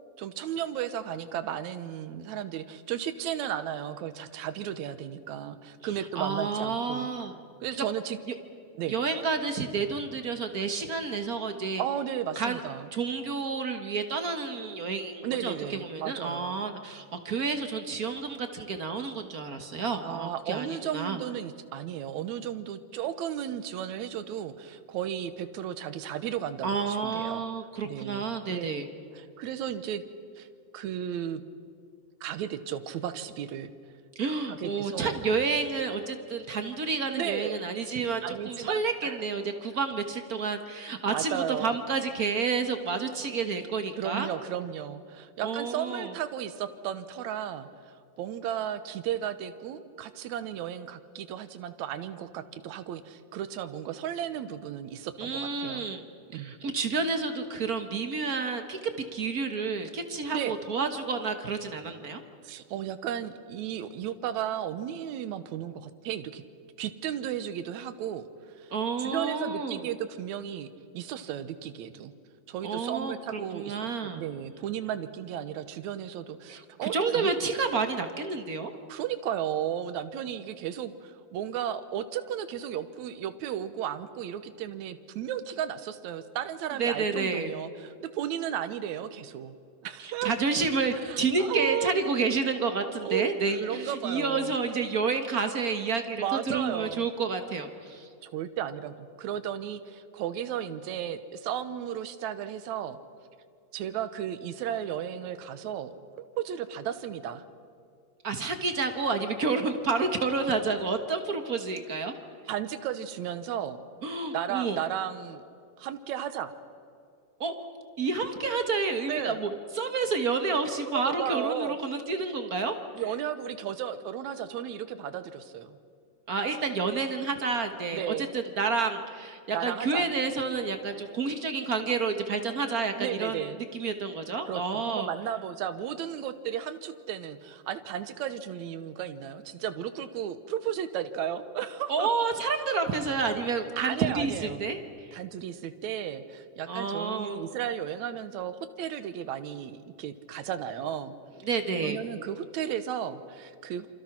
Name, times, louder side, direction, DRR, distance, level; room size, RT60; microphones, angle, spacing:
voice 1, 0.2-7.1 7.6-8.2 8.8-9.0 11.8-12.9 15.2-16.6 20.0-27.5 27.8-28.7 29.1-30.0 30.4-30.5 30.7-31.4 32.2-33.7 34.5-35.2 37.2-37.6 38.2-39.2 41.1-41.8 44.0-55.9 56.3-56.6 60.3-60.6 62.4-66.4 66.8-68.7 69.0-72.1 72.5-77.3 78.9-89.5 89.8-90.3 91.0-92.0 93.0-94.5 96.2-97.1 98.2-103.0 103.7-107.4 112.5-113.8 114.3-115.4 115.8-116.5 119.1-119.4 120.9-121.8 122.9-125.8 127.9-128.3 129.5-130.1 133.0-133.6 134.5-142.1 143.8-144.6 145.1-151.1 151.8-153.9, right 10 dB, 70° right, 10 dB, 2.3 m, -34 dB
voice 2, 6.1-7.4 7.7-7.8 8.9-11.8 12.3-12.6 12.9-21.2 26.6-28.9 34.1-44.3 45.4-46.1 55.2-56.0 56.3-62.2 68.7-69.8 72.6-74.2 76.5-78.7 86.8-87.5 90.0-98.1 108.2-112.1 114.0-114.8 117.4-117.5 118.0-122.7 126.3-135.1 141.9-145.1 146.7-147.5 151.4-152.0, right 4 dB, 50° right, 6 dB, 1.0 m, -30 dB
27.5 x 27.0 x 6.0 m, 2.3 s
omnidirectional pair, 3.6 m